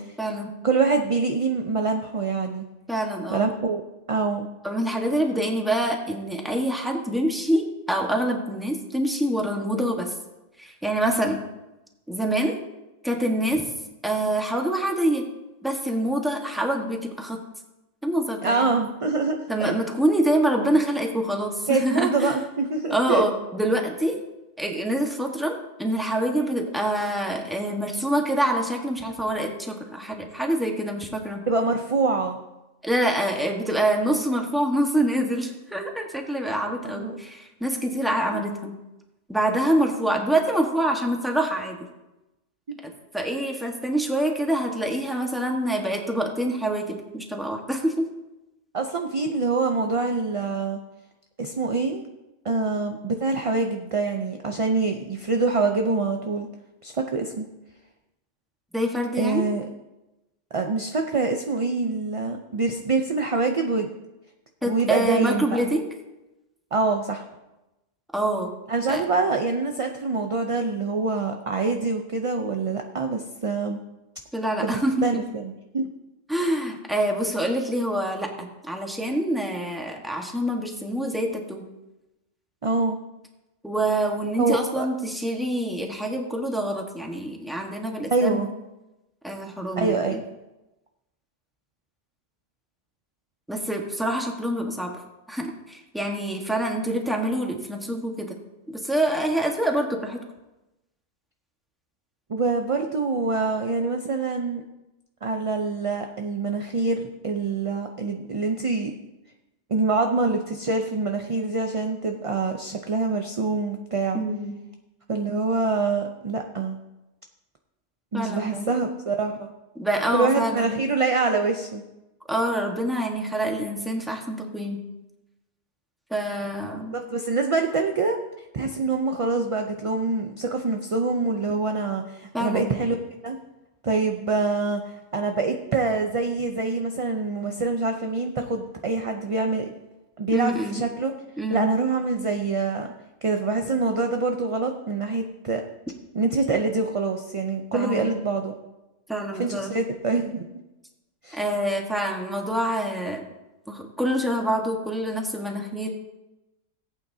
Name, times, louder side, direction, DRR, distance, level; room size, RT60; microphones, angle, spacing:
voice 1, 0.0-0.5 2.9-3.5 4.6-10.1 10.6-11.4 12.1-12.6 13.0-13.6 14.0-15.2 15.6-17.4 18.0-18.8 19.5-22.4 22.9-24.2 24.6-31.4 32.8-38.7 39.3-41.8 42.8-48.0 58.7-59.5 64.6-65.9 68.1-68.5 68.9-69.0 74.3-75.0 76.3-81.6 83.6-88.5 89.2-90.2 93.5-94.9 95.3-98.4 98.8-100.2 114.1-114.5 118.1-118.7 119.8-120.8 122.3-124.8 126.1-127.0 132.3-132.8 140.3-140.8 141.4-141.7 147.7-148.1 149.1-149.7 151.3-153.2 153.7-155.9, right 1 dB, ahead, 1 dB, 1.2 m, -26 dB
voice 2, 0.6-2.6 3.3-3.8 4.1-4.5 18.4-19.7 21.7-23.2 31.5-32.4 36.8-37.2 38.3-38.4 39.9-40.1 42.7-42.8 48.7-50.8 51.4-52.0 52.4-56.5 56.8-57.5 59.2-59.7 60.5-63.9 64.6-65.7 66.7-67.2 68.7-73.8 74.6-75.9 82.6-83.0 84.4-84.9 88.1-88.5 89.8-90.1 102.3-104.6 105.2-109.0 109.7-114.2 115.1-116.8 118.1-119.5 120.1-121.8 126.9-128.2 128.5-132.9 133.2-133.4 133.8-139.7 140.2-141.1 141.5-142.9 143.2-145.6 146.1-148.5 149.4-150.5 151.2-151.4, right 3 dB, 40° right, 4 dB, 0.5 m, -25 dB
18.0 x 8.6 x 2.8 m, 1.0 s
omnidirectional pair, 1.3 m